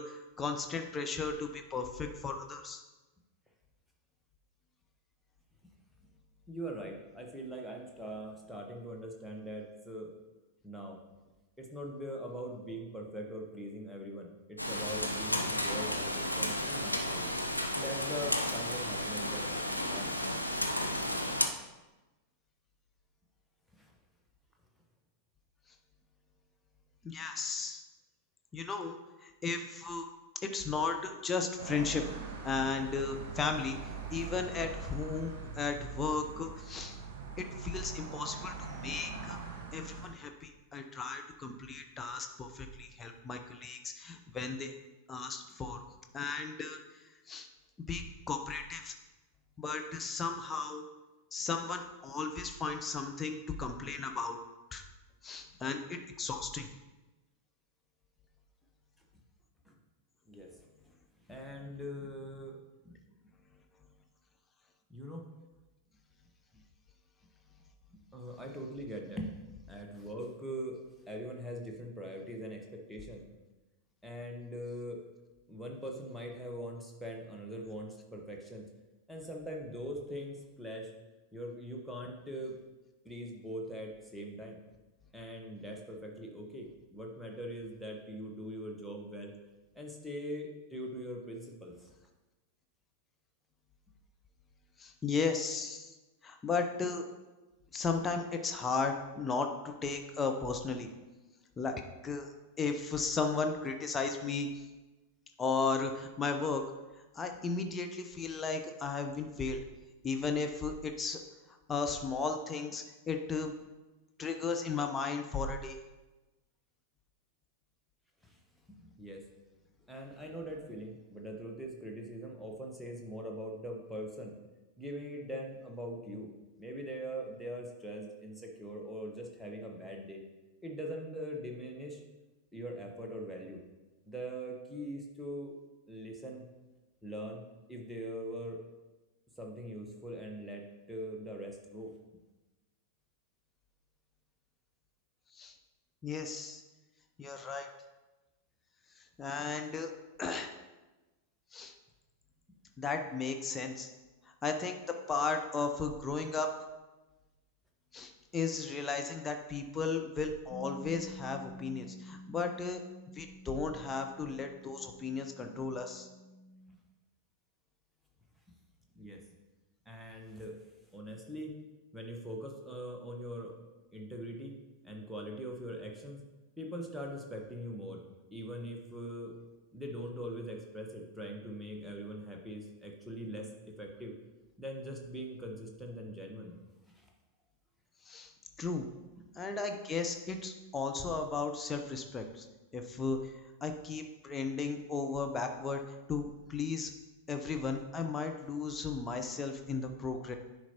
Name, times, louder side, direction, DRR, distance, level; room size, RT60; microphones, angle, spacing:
voice 1, 0.0-2.8 27.0-27.8 28.5-30.1 30.4-32.1 32.4-37.0 37.4-39.4 39.7-44.7 45.1-45.8 46.1-46.8 47.3-47.5 47.9-48.9 49.6-50.8 51.3-54.4 54.7-54.8 55.2-56.7 94.8-95.9 96.2-97.0 97.7-100.9 101.6-102.3 102.6-104.5 105.4-106.6 107.1-109.6 110.0-111.2 111.7-113.5 114.2-115.8 145.4-145.5 146.0-146.6 147.2-147.7 149.2-149.9 150.2-150.5 151.5-151.7 152.8-153.9 154.4-156.5 157.9-162.8 163.2-166.1 188.1-188.3 188.6-188.9 189.3-192.4 192.7-193.2 193.6-195.8 196.1-196.9 197.3-200.3, left 4 dB, 20° left, 4 dB, 0.7 m, -35 dB
voice 2, 6.5-10.1 10.6-11.0 11.6-17.3 17.7-20.1 23.7-23.9 59.6-59.7 60.3-60.6 61.3-62.6 62.8-63.0 64.9-65.2 67.9-69.4 69.7-70.8 71.1-73.2 74.0-75.0 75.5-78.6 79.1-80.9 81.3-82.6 83.0-84.6 85.1-89.3 89.7-91.9 118.2-118.4 118.7-119.2 119.9-124.3 124.8-126.3 126.6-130.2 130.6-132.0 132.5-133.6 134.1-135.5 135.9-136.5 137.0-137.4 137.7-138.6 139.4-142.0 168.9-169.2 169.9-170.6 170.9-171.6 171.9-173.6 173.9-174.5 174.8-176.2 176.6-178.0 178.3-179.3 179.7-183.5 183.8-184.1 184.6-186.6 186.9-187.0, equal, ahead, 0 dB, 1.1 m, -42 dB
Rain, 14.6-21.5, left 1 dB, 90° left, 0.5 m, -33 dB
traffic jupiter, 31.6-40.1, right 5 dB, 55° right, 1.3 m, -43 dB
Bass guitar, 160.5-166.8, equal, 35° left, 1.0 m, -50 dB
10.5 x 4.6 x 2.9 m, 1.1 s
figure-of-eight pair, 90°, 0 cm